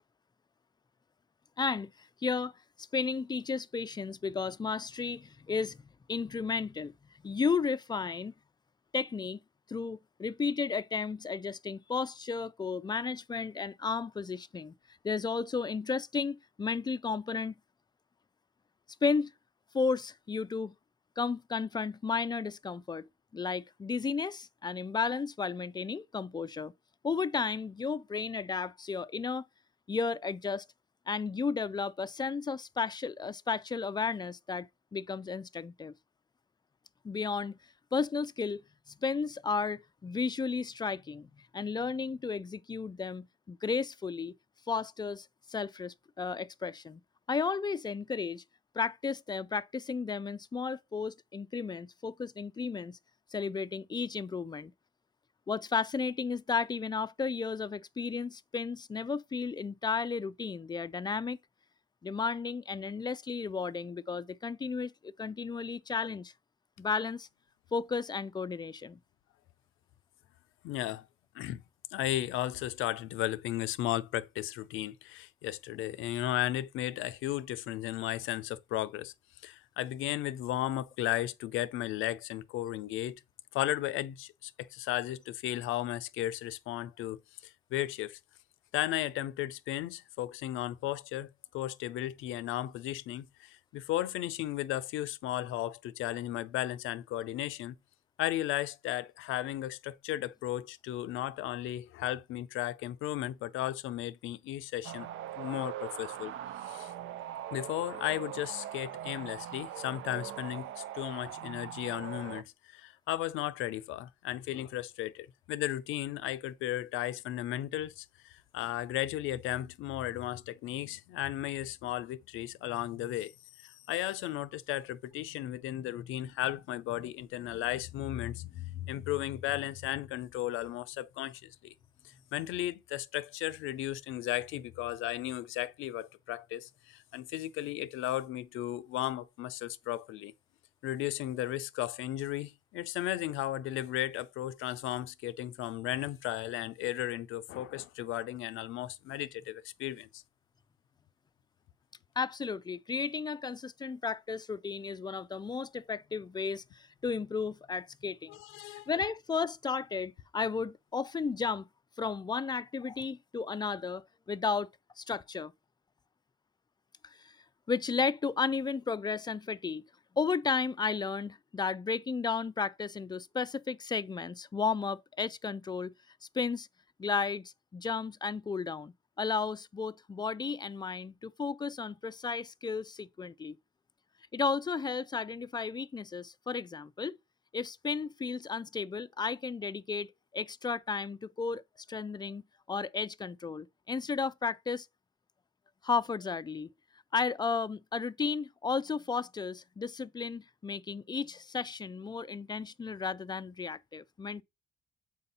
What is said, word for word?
And here, spinning teaches patience because mastery is incremental. You refine technique through repeated attempts, adjusting posture, core management, and arm positioning. There's also interesting mental component. Spin force you to com- confront minor discomfort like dizziness and imbalance while maintaining composure. Over time, your brain adapts, your inner ear adjusts, and you develop a sense of spatial, uh, spatial awareness that becomes instinctive. Beyond personal skill, spins are visually striking, and learning to execute them gracefully fosters self expression. I always encourage practice them, practicing them in small forced increments, focused increments, celebrating each improvement. What's fascinating is that even after years of experience, spins never feel entirely routine. They are dynamic, demanding, and endlessly rewarding because they continue, continually challenge balance, focus, and coordination. Yeah. I also started developing a small practice routine yesterday, and, you know, and it made a huge difference in my sense of progress. I began with warm up glides to get my legs and core engaged, followed by edge exercises to feel how my skates respond to weight shifts. Then I attempted spins, focusing on posture, core stability, and arm positioning, before finishing with a few small hops to challenge my balance and coordination. I realized that having a structured approach to not only helped me track improvement but also made me each session more purposeful. Before, I would just skate aimlessly, sometimes spending too much energy on movements I was not ready for and feeling frustrated. With the routine, I could prioritize fundamentals, uh, gradually attempt more advanced techniques, and measure small victories along the way. I also noticed that repetition within the routine helped my body internalize movements, improving balance and control almost subconsciously. Mentally, the structure reduced anxiety because I knew exactly what to practice, and physically, it allowed me to warm up muscles properly, reducing the risk of injury. It's amazing how a deliberate approach transforms skating from random trial and error into a focused, rewarding, and almost meditative experience. Absolutely. Creating a consistent practice routine is one of the most effective ways to improve at skating. When I first started, I would often jump from one activity to another without structure, which led to uneven progress and fatigue. Over time, I learned that breaking down practice into specific segments, warm up, edge control, spins, glides, jumps, and cool down, allows both body and mind to focus on precise skills sequentially. It also helps identify weaknesses. For example, if spin feels unstable, I can dedicate extra time to core strengthening or edge control instead of practice haphazardly. I, um, a routine also fosters discipline, making each session more intentional rather than reactive. Men-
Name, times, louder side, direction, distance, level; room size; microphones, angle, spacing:
voice 1, 1.6-2.5 2.9-5.8 6.1-6.9 7.2-8.3 8.9-9.4 9.7-14.7 15.0-17.6 19.0-19.3 19.7-20.8 21.2-23.1 23.3-26.7 27.0-29.5 29.9-30.7 31.1-35.9 37.0-37.6 37.9-44.3 44.7-47.0 47.3-48.4 48.7-53.0 53.3-54.7 55.5-61.4 62.0-66.3 66.8-67.3 67.7-69.0 152.2-158.4 158.7-161.7 162.0-164.7 165.0-165.5 167.0-167.4 167.7-169.8 170.2-175.9 176.3-176.7 177.0-183.6 184.3-187.2 187.5-191.6 191.9-192.4 192.7-194.9 195.8-196.7 197.1-204.4, left 5 dB, 20° left, 0.3 m, -33 dB
voice 2, 70.6-71.0 71.3-71.6 71.9-79.1 79.4-83.2 83.5-88.2 88.7-97.8 98.2-105.1 105.4-106.3 106.7-106.9 107.5-123.3 123.6-131.7 132.3-140.3 140.8-150.2 158.3-158.9, left 14 dB, 90° left, 0.5 m, -35 dB
sound 1, 104.8-112.4, right 12 dB, 85° right, 0.4 m, -41 dB
7.8 x 2.7 x 5.4 m
cardioid pair, 90°, 20 cm